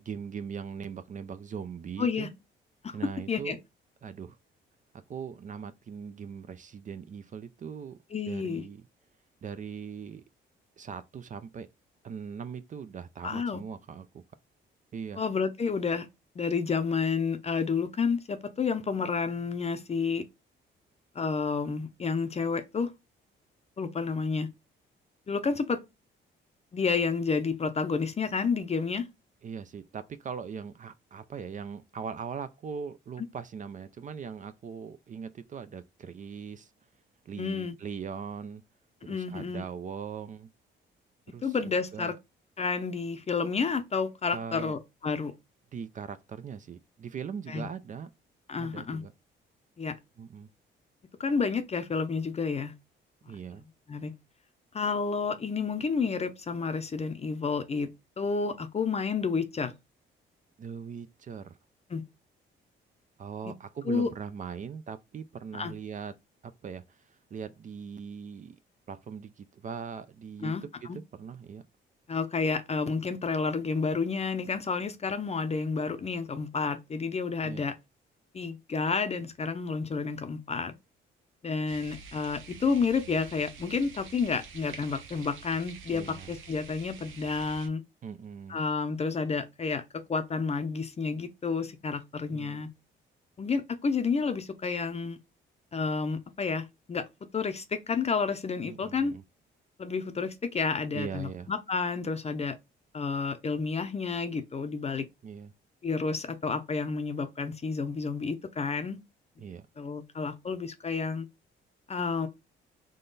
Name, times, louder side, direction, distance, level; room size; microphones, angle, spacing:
voice 1, 0.0-2.3 2.9-3.6 4.0-4.4 5.1-8.0 8.3-8.8 9.4-10.2 10.8-11.7 12.0-14.2 14.9-15.2 29.4-36.7 37.3-38.6 39.0-40.5 41.3-42.2 44.3-44.8 45.7-48.1 48.6-49.1 50.2-50.5 53.3-53.6 60.6-61.6 63.2-66.1 66.4-68.6 68.9-71.6 77.4-77.6 85.9-86.3 88.0-88.6 92.3-92.6 98.6-99.2 100.9-101.5 105.2-105.5 109.4-109.7, right 6 dB, 40° right, 0.4 m, -40 dB
voice 2, 2.0-2.3 2.8-3.0 3.3-3.6 8.1-8.6 13.2-13.6 15.2-16.1 16.4-20.2 21.1-22.9 23.8-24.5 25.3-25.8 26.7-29.1 37.4-37.7 39.1-39.6 41.4-42.1 42.6-45.3 47.5-47.7 48.5-49.0 49.8-50.0 51.2-52.7 53.9-54.1 54.7-57.9 58.2-59.7 61.9-62.0 63.9-64.1 65.5-65.7 70.4-71.0 72.1-77.7 78.3-80.7 81.4-87.8 88.5-92.7 93.4-95.2 95.7-97.1 97.3-99.2 99.8-102.6 102.9-105.1 105.8-109.0 109.8-111.2 111.9-112.3, left 5 dB, 30° left, 0.6 m, -30 dB
sound 1, 81.7-87.7, right 5 dB, 80° right, 0.9 m, -48 dB
3.7 x 3.3 x 4.0 m
cardioid pair, 90°, 20 cm